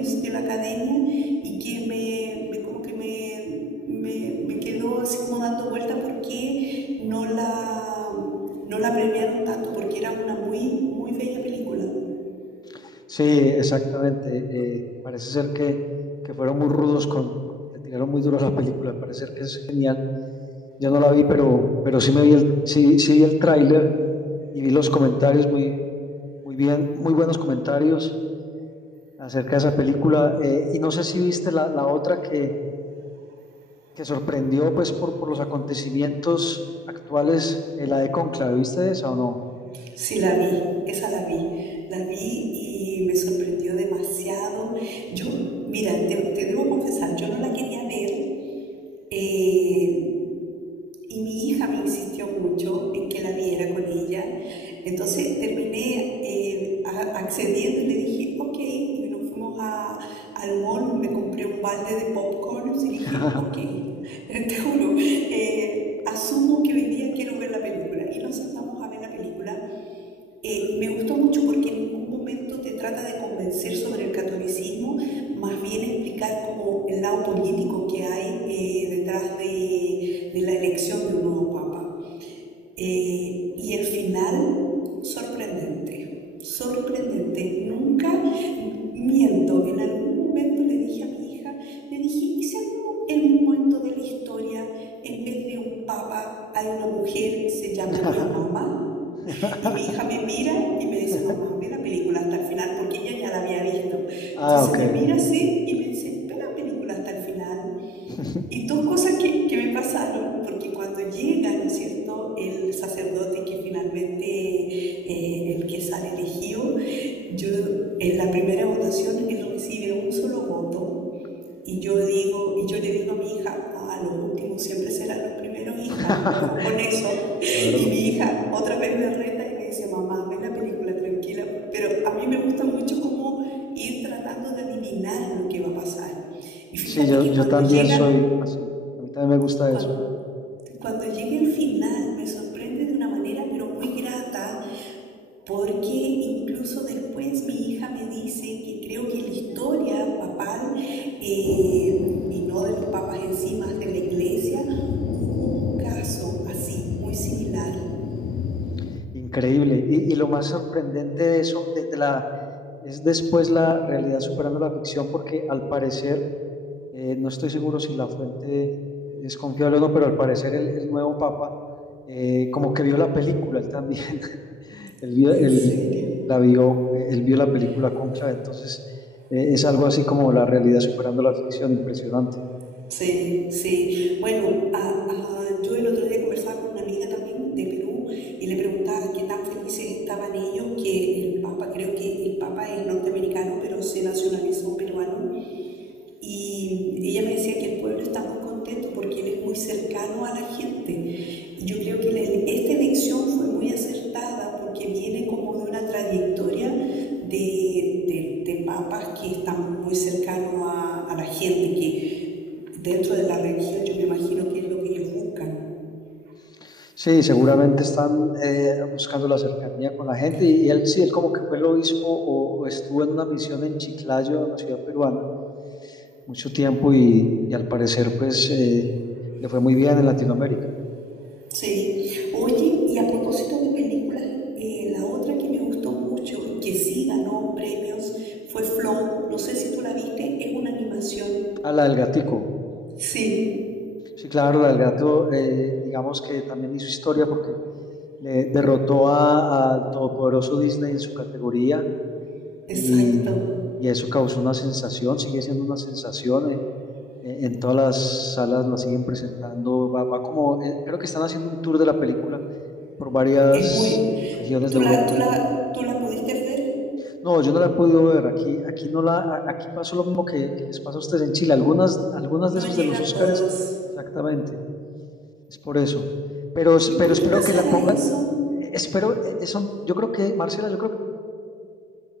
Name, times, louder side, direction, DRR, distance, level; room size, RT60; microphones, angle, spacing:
voice 1, 0.0-3.6 3.9-8.3 8.6-11.9 39.7-40.6 40.9-45.4 45.7-48.2 49.1-50.2 51.1-63.8 64.0-69.6 70.4-81.9 82.2-82.4 82.8-84.5 85.0-86.1 86.4-98.7 99.3-108.0 108.5-120.9 121.7-136.1 136.4-138.0 139.7-139.9 140.7-145.0 145.5-154.9 155.1-157.8 175.3-176.1 182.9-195.7 196.2-212.3 212.5-215.6 231.3-234.3 234.6-241.4 243.0-243.4 252.7-253.4 263.5-264.4 264.7-265.4 265.7-266.7 272.5-273.6 277.0-278.3, right 2 dB, 75° right, 4 dB, 5.0 m, -25 dB
voice 2, 13.1-15.8 16.4-17.3 17.9-20.0 20.8-23.9 24.5-25.7 26.4-28.1 29.2-32.5 34.0-36.6 37.1-39.4 63.1-63.4 97.9-98.3 99.2-99.8 101.1-101.2 104.4-105.0 108.1-108.5 125.9-126.8 127.6-127.9 136.9-138.7 139.0-139.8 159.1-162.2 162.8-166.2 166.9-168.7 169.1-171.5 172.1-174.4 174.7-175.8 176.3-178.8 179.3-182.3 216.6-225.2 226.3-228.9 229.4-230.6 241.6-242.5 244.2-247.6 248.2-251.8 252.7-253.3 253.8-256.6 257.2-262.4 263.0-264.0 264.4-265.0 267.2-273.4 274.0-274.6 275.7-276.1 276.5-278.0 278.7-280.9, left 3 dB, 25° left, 8 dB, 1.7 m, -21 dB
Thunder, 151.4-159.0, left 6 dB, 60° left, 1.5 m, -29 dB
21.5 x 13.5 x 9.3 m, 2.4 s
cardioid pair, 110°, 17 cm